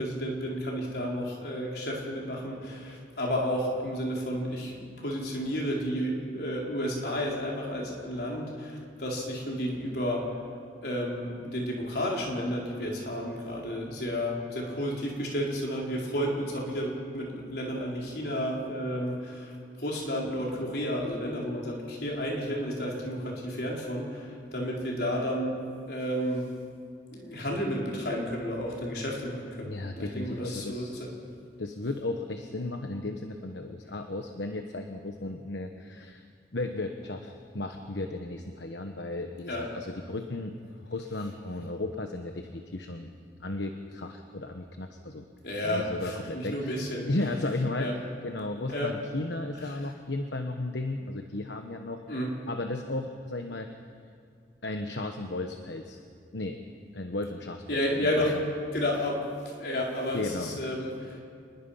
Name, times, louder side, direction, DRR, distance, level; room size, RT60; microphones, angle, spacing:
voice 1, 0.0-10.4 10.8-25.6 25.9-26.5 27.1-31.1 39.5-39.7 45.4-47.1 47.8-47.9 48.7-48.9 49.7-49.8 52.1-52.3 57.7-58.3 58.7-59.3 59.6-61.2, equal, 60° left, -2 dB, 4.4 m, -32 dB
voice 2, 29.6-31.1 31.6-36.2 36.5-43.1 43.4-45.2 45.6-46.8 47.0-47.9 48.2-52.0 52.5-53.7 54.6-56.0 56.3-56.6 56.9-58.3 60.1-60.6, left 2 dB, 75° left, 5 dB, 1.2 m, -35 dB
25.5 x 20.5 x 5.8 m, 2.3 s
head